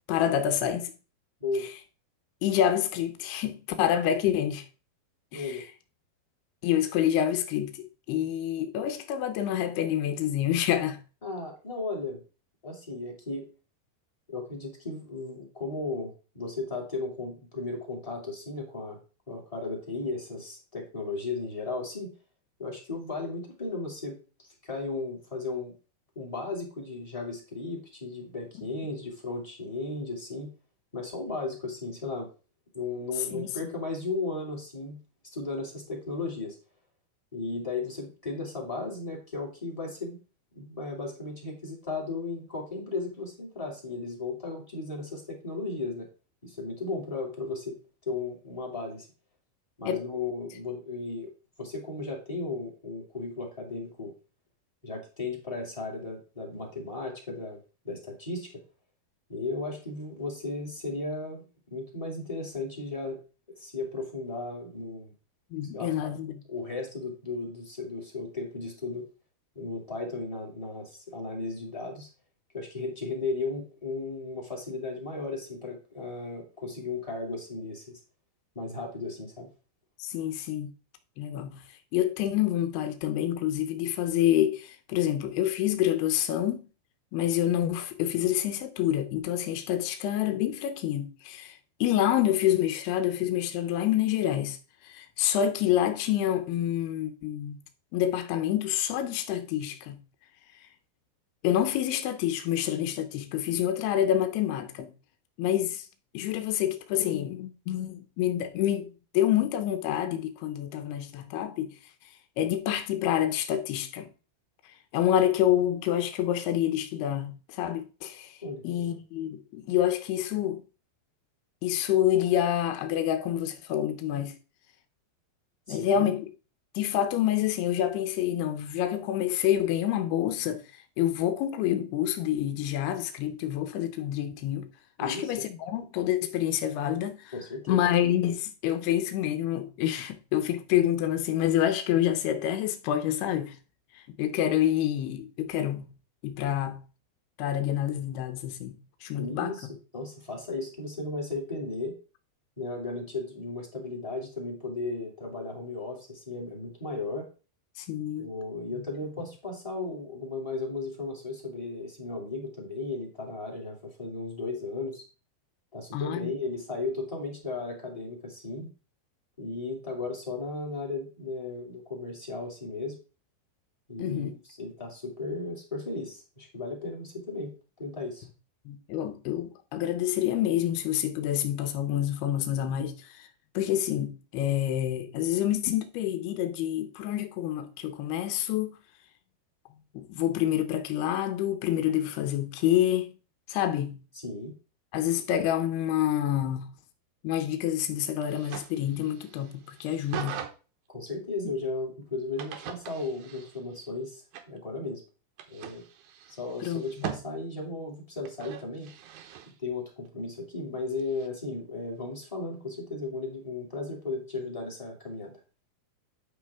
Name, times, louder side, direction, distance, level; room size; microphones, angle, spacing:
voice 1, 0.1-0.9 2.4-4.6 5.3-5.6 6.6-11.0 33.3-33.5 49.9-50.0 65.5-66.3 80.0-80.7 81.2-81.6 81.9-86.6 87.1-91.5 91.8-94.6 94.8-97.6 97.9-100.0 101.4-104.9 105.4-105.9 106.1-111.7 112.4-114.1 114.9-118.3 118.6-120.6 121.6-124.3 125.7-126.3 126.8-130.6 131.0-134.7 135.0-137.2 137.7-143.5 144.2-145.9 146.2-146.8 147.4-149.5 157.8-158.3 165.9-166.3 174.0-174.3 178.7-183.0 183.6-188.8 189.9-193.1 193.5-194.0 194.9-196.7 197.2-200.4 206.6-206.8, left 11 dB, 80° left, 2.8 m, -27 dB
voice 2, 5.3-5.6 11.2-12.2 12.6-13.5 14.3-19.0 19.3-22.1 22.6-25.7 26.1-30.5 30.9-32.3 32.7-35.0 35.3-36.6 37.3-40.2 40.5-46.1 46.4-47.8 48.0-49.1 49.8-51.3 51.6-54.1 54.8-58.5 59.3-61.4 61.7-63.2 63.6-65.1 65.7-66.2 66.5-69.0 69.5-72.1 72.5-78.0 78.5-79.5 118.4-119.0 125.7-126.1 135.0-135.4 137.3-137.8 149.2-149.7 149.9-151.9 152.6-157.3 158.2-165.1 165.7-168.7 169.4-173.0 173.9-177.5 177.8-178.3 194.1-194.5 200.9-205.0 205.5-205.8 206.3-208.9 209.6-215.4, left 3 dB, 10° left, 1.7 m, -35 dB
sound 1, 198.2-200.5 202.4-203.8 204.3-204.6 205.4-207.2 208.3-209.5 211.0-211.3, right 10 dB, 85° right, 1.7 m, -41 dB
9.9 x 6.5 x 3.5 m
omnidirectional pair, 4.6 m